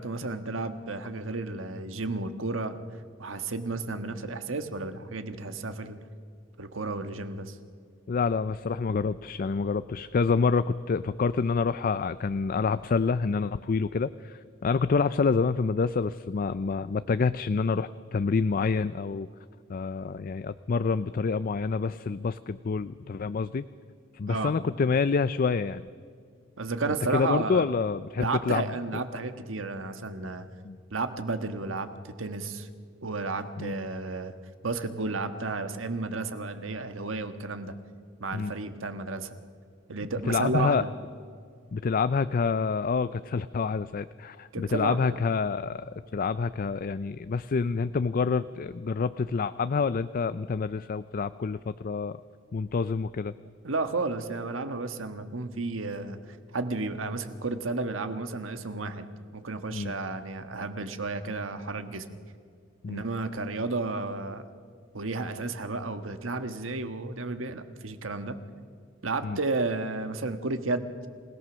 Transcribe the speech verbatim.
مثلا تلعب حاجة غير الجيم والكورة وحسيت مثلا بنفس الإحساس، ولا الحاجات دي بتحسها في ال- في الكورة والجيم بس؟ لا لا، بس الصراحه ما جربتش، يعني ما جربتش كذا مره. كنت فكرت ان انا اروح أ- كان العب سله، ان انا طويل وكده. انا كنت بلعب سله زمان في المدرسه، بس ما ما ما اتجهتش ان انا اروح تمرين معين او آه يعني اتمرن بطريقه معينه. بس الباسكت بول، انت فاهم قصدي. بس انا اه. كنت ميال ليها شويه يعني. الذكاء انت كده برضو الصراحة ولا بتحب لعبت تلعب؟ أنا لعبت حاجات كتير. أنا مثلا لعبت بادل ولعبت تنس ولعبت آه، باسكت بول لعبتها، بس أيام المدرسة بقى اللي هي الهواية والكلام ده مع مم. الفريق بتاع المدرسة اللي تبقى سلة بتلعبها واحدة. بتلعبها ك اه كانت سله واحده ساعتها. كانت سلة بتلعبها ك واحدة. بتلعبها ك يعني، بس ان انت مجرد جربت تلعبها، ولا انت متمرسه وبتلعب كل فتره منتظم وكده؟ لا خالص، يعني بلعبها بس لما يكون في آه، حد بيبقى ماسك كرة سلة بيلعبوا مثلا ناقصهم واحد، ممكن أخش مم. يعني أهبل شوية كده أحرك جسمي. مم. إنما كرياضة آه، وليها أساسها بقى وبتتلعب إزاي وتعمل بيها، لا مفيش الكلام ده. لعبت مم. آه، مثلا كرة يد.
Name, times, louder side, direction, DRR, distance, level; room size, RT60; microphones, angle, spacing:
voice 1, 0.0-2.8 3.2-6.0 6.6-7.6 24.3-24.5 26.6-27.7 28.2-30.5 30.9-32.7 33.0-34.3 34.6-37.7 38.2-39.3 39.9-40.9 44.5-45.2 53.6-56.2 56.5-59.1 59.3-62.2 62.9-64.4 64.9-68.4 69.0-70.9, right 3 dB, 85° right, 9 dB, 1.4 m, -32 dB
voice 2, 8.1-19.3 19.7-23.6 24.1-25.8 27.1-28.6 30.6-30.8 33.6-33.7 38.3-38.5 40.3-40.8 41.7-52.2 52.5-53.3 59.7-59.9 62.8-63.0 69.2-69.4, left 5 dB, 45° left, 14 dB, 0.4 m, -27 dB
27.5 x 17.5 x 6.2 m, 2.2 s
head